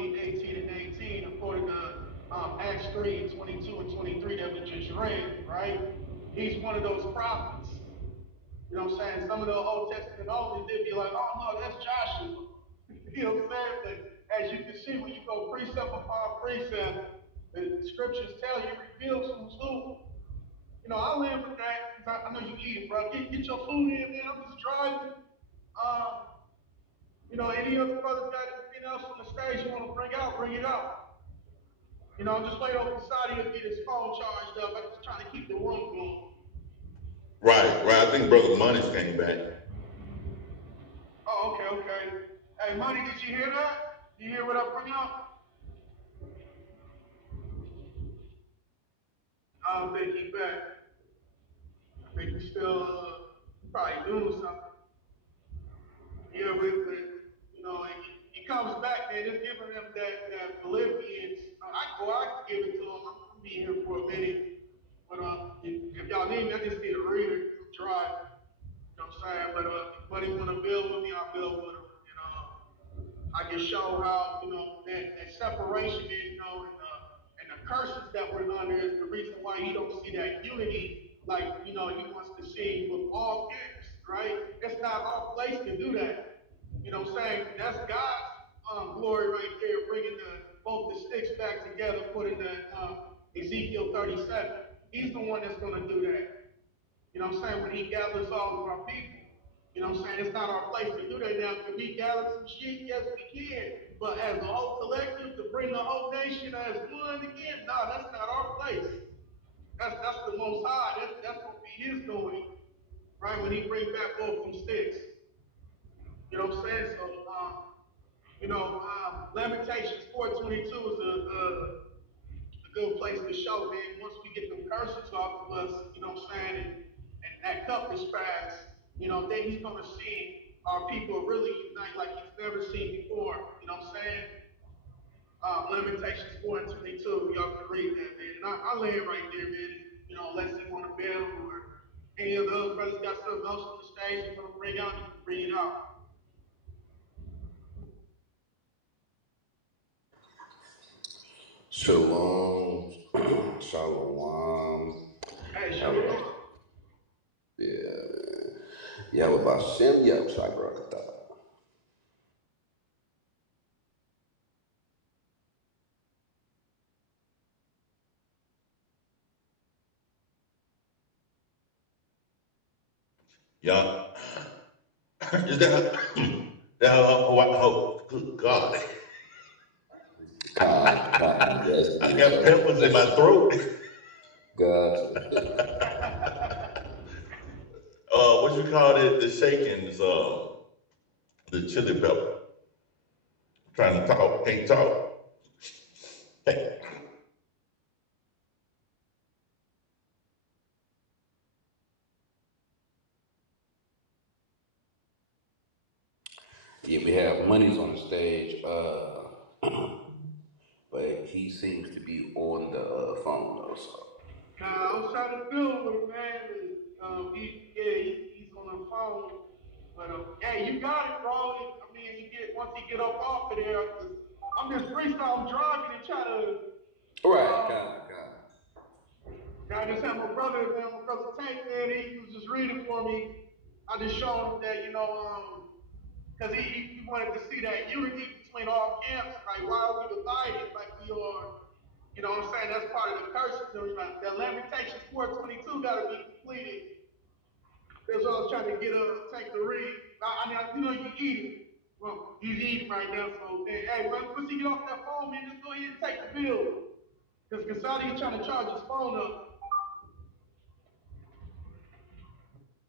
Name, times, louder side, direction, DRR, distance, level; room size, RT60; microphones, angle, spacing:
voice 1, 0.0-8.1 8.7-12.3 12.9-14.0 14.3-16.9 17.5-19.8 20.3-20.4 20.8-25.1 25.8-26.2 27.3-30.9 32.1-36.2 39.7-42.1 42.6-43.8 44.2-45.1 45.6-45.7 46.2-47.0 47.3-48.1 49.6-50.6 52.0-53.2 53.7-54.5 56.0-57.1 57.5-58.1 58.5-61.3 61.6-64.3 65.1-67.4 67.7-68.1 69.0-72.5 72.9-77.0 77.4-80.9 81.2-83.7 84.1-84.4 84.6-86.2 86.7-88.2 88.6-90.4 90.7-93.0 93.4-94.5 94.9-96.2 97.1-99.1 99.8-103.0 103.3-103.7 104.0-108.9 109.8-112.4 113.2-115.0 116.3-117.6 118.3-121.7 122.7-126.7 127.2-128.6 128.9-130.3 130.6-134.3 135.4-139.8 140.1-141.6 142.2-145.7 147.8-147.9 155.3-156.3 185.8-187.6 214.2-216.7 217.0-219.3 220.0-224.1 224.4-226.6 227.4-227.8 229.2-233.3 233.9-235.6 236.4-241.5 242.1-246.2 246.4-246.8 248.1-251.5 252.0-252.2 252.4-256.7 257.5-259.3 259.6-259.8, right 3 dB, 70° right, 6 dB, 9.0 m, -33 dB
voice 2, 37.4-39.4 173.6-173.9 174.1-174.5 175.2-176.3 176.8-177.8 178.1-179.4 182.0-184.2 187.1-187.2 188.1-190.4 191.5-192.2 193.8-194.9 196.0-196.2 196.5-197.0, left 5 dB, 65° left, 7 dB, 7.9 m, -22 dB
voice 3, 150.4-150.9 151.2-156.2 157.6-161.0 179.9-182.5 182.8-182.9 184.6-185.4 206.5-209.3 209.6-210.3 210.9-214.0 227.2-228.3 228.8-228.9 229.9-230.0, right 1 dB, 10° right, 2 dB, 2.7 m, -28 dB
29.5 x 24.0 x 8.1 m, 0.68 s
omnidirectional pair, 5.2 m